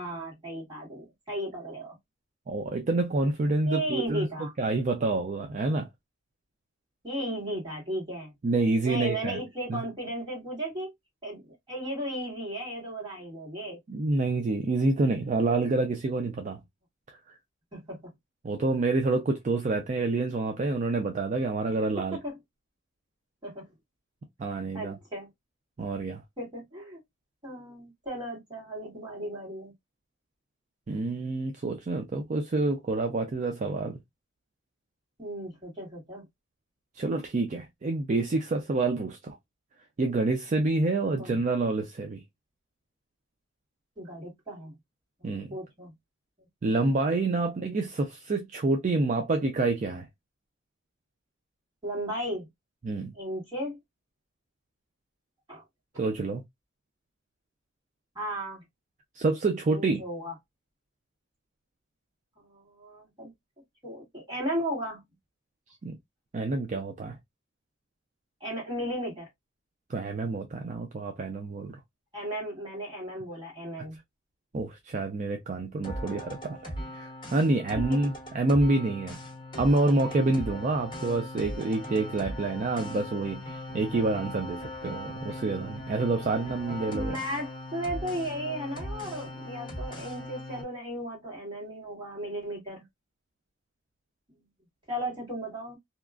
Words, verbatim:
हाँ सही कहा तुमने, सही पकड़े हो। और इतने कॉन्फिडेंस से ये पूछ रहे हो, इजी था। उसको क्या ही पता होगा, है ना। ये इजी था, ठीक है। नहीं, इजी मैं नहीं था। मैंने इसलिए कॉन्फिडेंस से पूछा कि ए, ये तो इजी है, ये तो बता ही दोगे। नहीं जी, इजी तो नहीं था, लाल किला किसी को नहीं पता। वो तो मेरी थोड़ा कुछ दोस्त रहते हैं एलियंस वहां पे, उन्होंने बताया था कि हमारा घर लाल है। पता नहीं था। अच्छा। और क्या। हाँ चलो, अच्छा अभी तुम्हारी बारी है। हम्म सोचना तो कुछ खुरापाती सा सवाल। हम्म सोचो सोचो। चलो ठीक है, एक बेसिक सा सवाल पूछता हूँ। ये गणित से भी है और कौन? जनरल नॉलेज से भी। गणित का है? हम्म पूछो। लंबाई नापने की सबसे छोटी मापक इकाई क्या है? लंबाई? हम्म इंचेस। सोच लो। हाँ। सबसे छोटी। इंच होगा। हाँ, सबसे छोटी एमएम होगा। एनएम क्या होता है? M millimetre. तो एमएम होता है ना, वो तो आप एनएम बोल रहे एमएम, मैंने एमएम बोला, हो। एमएम। अच्छा। ओह, शायद मेरे कानपुर में थोड़ी हड़ताल है। हाँ नहीं, एम एमएम भी नहीं है। अब मैं और मौके भी नहीं दूंगा आपके पास, एक एक एक लाइफ लाइन है, आप बस वही एक ही बार आंसर दे सकते हो, उससे ज़्यादा नहीं। ऐसे तो सारे नंबर ले लोगे। मैथ्स में तो यही है ना यार, या तो इंचेस, चलो नहीं हुआ तो एमएम ही होगा, मिलीमीटर। चलो अच्छा तुम बताओ।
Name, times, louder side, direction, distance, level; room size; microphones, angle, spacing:
voice 1, 0.0-1.9 3.6-4.5 7.0-8.3 8.8-10.9 11.2-11.4 11.7-13.8 17.7-18.1 22.0-22.4 23.4-23.7 24.5-25.3 26.4-27.0 27.4-29.7 35.2-36.3 41.2-41.4 44.0-44.8 45.2-45.9 51.8-52.5 53.1-53.8 55.5-55.6 58.2-58.6 59.7-60.3 62.4-63.3 63.8-65.0 68.4-69.3 72.1-74.0 77.8-78.1 86.9-92.9 94.3-94.4 94.9-95.8, equal, 25° right, 1.8 m, -35 dB
voice 2, 2.5-5.9 8.4-9.4 9.7-9.8 13.9-16.6 18.4-22.2 24.4-25.0 25.8-26.2 30.9-34.0 37.0-39.4 40.0-42.2 45.2-45.5 46.6-50.1 52.8-53.1 56.0-56.4 59.2-60.0 65.8-66.0 66.3-67.2 69.9-71.8 74.5-79.2 79.6-83.4 83.7-87.2, right 2 dB, 40° right, 0.4 m, -27 dB
sound 1, 75.8-90.6, left 1 dB, 25° left, 1.2 m, -39 dB
2.8 x 2.4 x 2.3 m
head